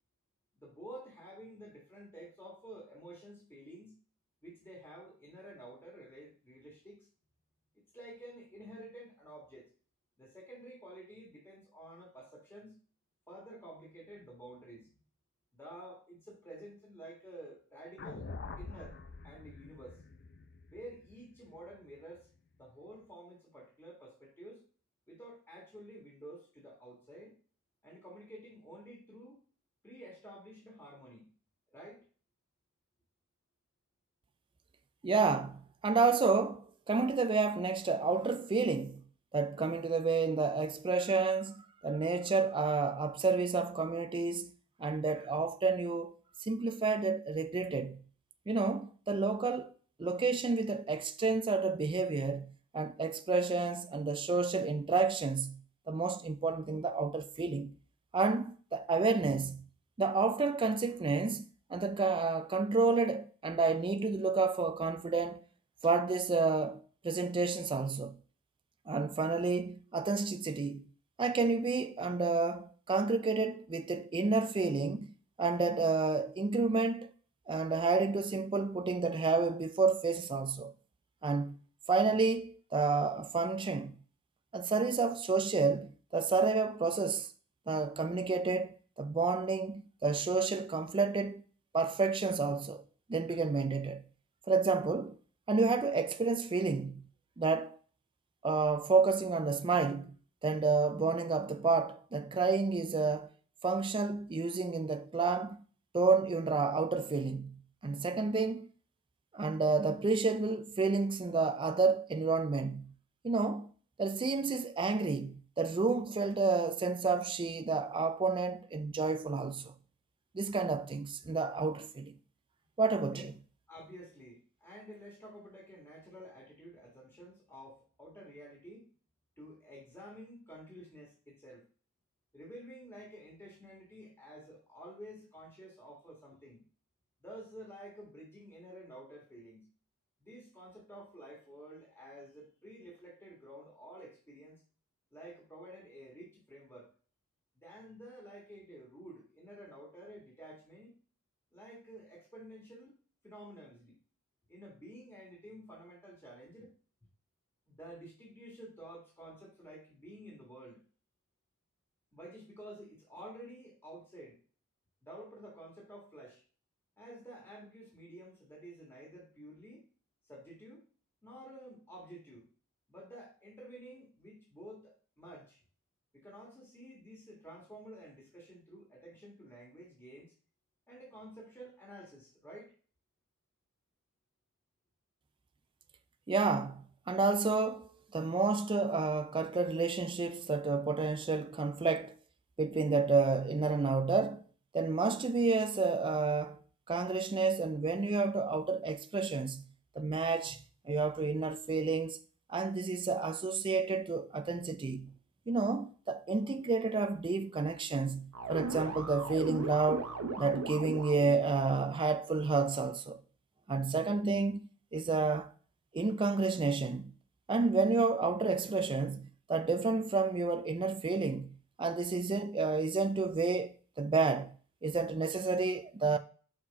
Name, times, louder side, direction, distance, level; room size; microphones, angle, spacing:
voice 1, 0.6-4.0 4.4-7.1 7.7-9.7 10.2-12.8 13.3-14.9 15.5-18.3 18.6-19.0 19.2-20.0 20.7-22.3 22.5-24.6 25.1-27.3 27.8-29.4 29.8-31.3 31.7-32.1 123.1-123.2 123.7-128.9 129.4-131.6 132.3-136.7 137.2-139.7 140.2-144.6 145.1-146.9 147.6-150.9 151.5-153.0 153.2-154.0 154.5-156.7 157.7-160.8 162.1-164.4 165.0-166.4 167.0-169.8 170.2-170.8 171.2-172.5 172.9-175.6 176.1-180.3 180.9-182.7, right 1 dB, 10° left, 1.8 m, -51 dB
sound 1, 18.0-22.3, left 3 dB, 50° left, 0.5 m, -46 dB
voice 2, 35.0-39.0 39.3-44.5 44.8-46.1 46.4-48.0 48.5-49.7 50.0-57.7 58.1-59.7 60.0-61.5 61.7-65.4 65.8-68.2 68.9-70.9 71.2-75.1 75.4-77.1 77.5-80.7 81.2-81.6 81.9-84.0 84.5-87.3 87.7-91.4 91.7-92.8 93.1-94.0 94.5-95.2 95.5-97.1 97.4-97.8 98.4-100.1 100.4-103.3 103.6-105.6 105.9-108.7 109.3-112.9 113.2-113.7 114.0-119.7 120.3-122.1 122.8-123.3 186.3-192.2 192.6-194.4 194.7-196.6 196.9-199.6 200.0-202.2 202.5-205.1 205.5-213.2 213.7-214.6 214.9-215.5 215.9-217.1 217.5-223.7 224.0-224.5 224.8-226.2, right 4 dB, 25° right, 0.3 m, -30 dB
sound 2, 208.3-211.5, right 3 dB, 80° right, 0.9 m, -37 dB
5.9 x 4.6 x 3.5 m
head